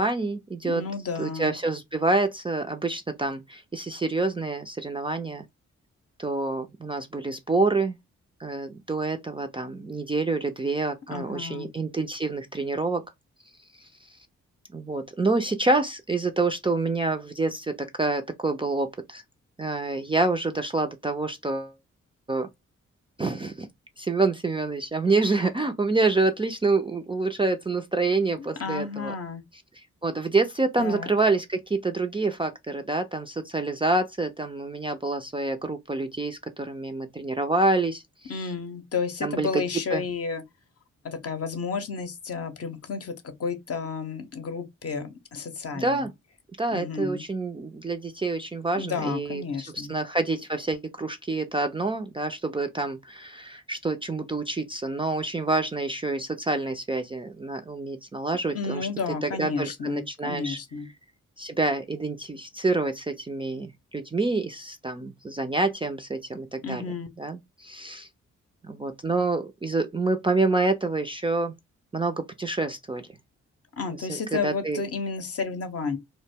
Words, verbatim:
идёт, Ну у да. тебя всё сбивается. Обычно там, если серьёзные соревнования, то у нас были сборы, э, до этого там неделю или две, э, очень Ага. интенсивных тренировок. Вот. Но сейчас из-за того, что у меня в детстве такая такой был опыт, э, я уже дошла до того, что Семён Семёныч, а мне же у меня же отлично у улучшается настроение после этого. Ага. Вот. В детстве там Так. закрывались какие-то другие факторы, да, там социализация, там у меня была своя группа людей, с которыми мы тренировались. М, то есть Там это были было ещё какие-то и такая возможность, а, примкнуть вот к какой-то, м, группе Да, социальной. да, это Мгм. очень для детей очень важно. Да, И, конечно. собственно, ходить во всякие кружки- это одно, да, чтобы там что чему-то учиться, но очень важно ещё и социальные связи на уметь налаживать, потому Ну что ты да, тогда только конечно, начинаешь конечно. себя идентифицировать с этими людьми и с там с занятием с этим и так далее, Мгм. да. Вот. Но из-за мы помимо этого ещё много путешествовали. А, то З есть это когда вот ты именно с соревнований?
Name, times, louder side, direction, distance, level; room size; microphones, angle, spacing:
voice 1, 0.0-0.8 1.2-5.4 6.2-8.0 8.4-13.0 13.8-13.9 14.7-19.2 19.6-21.7 22.3-22.5 23.2-23.7 24.0-29.1 30.0-38.0 39.2-39.6 39.9-40.0 45.7-46.1 46.6-49.4 49.9-58.9 59.2-60.6 61.4-66.8 67.2-68.1 68.6-71.5 71.9-73.1 74.0-74.8, right 3 dB, 15° right, 0.4 m, -27 dB
voice 2, 0.6-1.5 11.1-11.7 28.4-29.4 30.8-31.1 38.3-40.4 41.0-46.1 46.7-47.3 48.8-50.0 58.5-60.9 66.6-67.1 73.8-76.0, left 5 dB, 45° left, 0.7 m, -32 dB
2.0 x 2.0 x 3.3 m
supercardioid pair, 40°, 33 cm